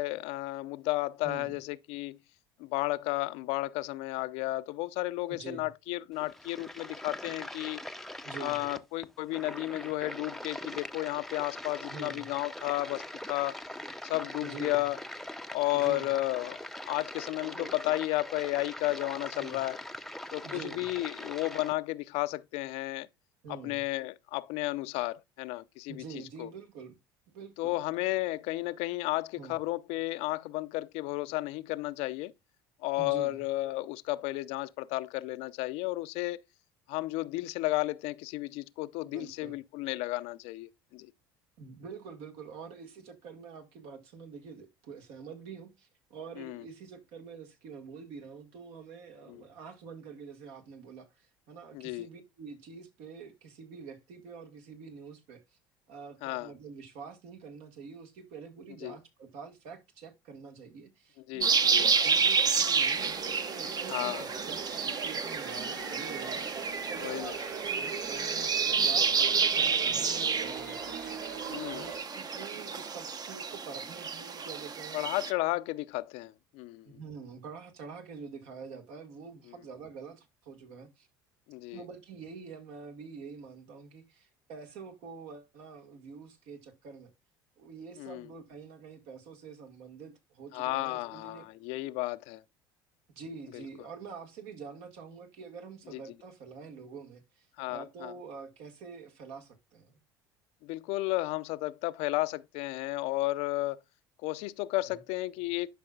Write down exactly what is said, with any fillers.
अ, मुद्दा आता है हुँ। जैसे कि बाढ़ का बाढ़ का समय आ गया, तो बहुत सारे लोग ऐसे जी। नाटकीय नाटकीय रूप में दिखाते हैं कि अ, जी। कोई कोई भी नदी में जो है डूब के कि देखो यहाँ पे आस-पास जितना भी हुँ। गाँव था, बस्ती था, सब डूब जी। गया जी। और आज के समय में तो पता ही है आपका एआई का ज़माना चल रहा है, तो कुछ जी, जी। भी वो बना के दिखा सकते हैं अपने हुँ। अपने अनुसार, है ना? किसी भी जी, चीज़ जी, को। बिल्कुल, तो बिल्कुल। हमें कहीं न कहीं आज की हुँ। खबरों पे आँख बंद करके भरोसा नहीं करना चाहिए और जी। उसका पहले जाँच-पड़ताल कर लेना चाहिए और उसे हम जो दिल से लगा लेते हैं किसी भी चीज़ को, तो दिल से बिल्कुल। बिल्कुल नहीं लगाना चाहिए। जी। बिल्कुल, बिल्कुल और इसी चक्कर में आपकी बात से मैं देखिए प सहमत भी हूँ और हुँ। इसी चक्कर में जैसे कि मैं बोल भी रहा हूँ, तो हमें हुँ। अ, आँख बंद करके जैसे आपने बोला, है ना? किसी जी। भी चीज़ पे, किसी भी व्यक्ति पे और किसी भी न्यूज़ पे अ, क हाँ। मतलब विश्वास नहीं करना चाहिए, उसकी पहले पूरी जी। जाँच-पड़ताल, फैक्ट चेक करना चाहिए जी, कि वो जी। कितनी सही है, कितनी नहीं है, कितनी हाँ। सत्य है, कितनी उसमें मिलावट करी गई है और उसके बाद वही। उसको सही करने के बाद उसको सही करने में लगाना चाहिए। हुँ। क्योंकि सब चीज़ को परखने के लिए क्या कहते हैं बढ़ा-चढ़ा के दिखाते हैं। हुँ। हुँ, बढ़ा-चढ़ा के जो दिखाया जाता है, वो बहुत ज़्यादा हुँ। गलत हो चुका है। तो जी। बल्कि यही है, मैं भी यही मानता हूँ कि पैसों को है ना व्यूज़ के चक्कर में, ये सब हुँ। कहीं न कहीं पैसों से संबंधित हो चुका है, हाँ, इसलिए हाँ, यही बात है। जी, जी बिल्कुल। और मैं आपसे भी जानना चाहूँगा कि अगर हम जी, जी। सतर्कता फैलाएँ लोगों में अ, हाँ, हाँ। तो अ, कैसे फैला सकते हैं? बिल्कुल, हम सतर्कता फैला सकते हैं और कोशिश तो कर हुँ। सकते हैं कि एक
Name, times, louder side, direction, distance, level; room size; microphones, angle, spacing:
voice 1, 0.0-2.2 2.6-7.8 8.4-13.6 14.0-15.0 15.5-19.8 20.3-23.1 23.5-26.0 26.4-26.5 27.6-32.3 32.8-36.4 36.9-41.1 46.4-46.6 49.3-49.4 51.7-52.1 56.2-56.5 58.8-59.0 61.3-61.8 63.9-64.2 67.0-67.3 71.5-71.9 74.9-76.9 81.5-81.8 88.0-88.3 90.5-92.4 93.5-93.6 95.9-96.0 97.6-98.1 100.6-103.8 104.2-105.7, left 19 dB, 65° left, 0.5 m, -33 dB
voice 2, 1.2-1.6 5.3-5.7 8.2-8.7 11.9-12.3 14.4-14.8 15.7-16.2 19.3-19.6 20.4-20.9 23.4-23.8 25.9-27.0 27.3-27.7 29.4-29.6 33.0-33.4 39.0-39.6 41.6-55.4 55.9-63.2 63.6-71.1 71.7-75.0 76.9-81.1 81.7-87.1 87.6-91.5 93.1-100.0 104.9-105.0, right 5 dB, 65° right, 1.7 m, -46 dB
sound 1, 6.1-21.7, left 1 dB, 5° left, 0.6 m, -42 dB
sound 2, 61.4-75.3, right 5 dB, 35° right, 0.9 m, -30 dB
sound 3, 62.9-72.0, right 5 dB, 90° right, 5.1 m, -42 dB
11.0 x 5.3 x 2.3 m
hypercardioid pair, 70°, 11 cm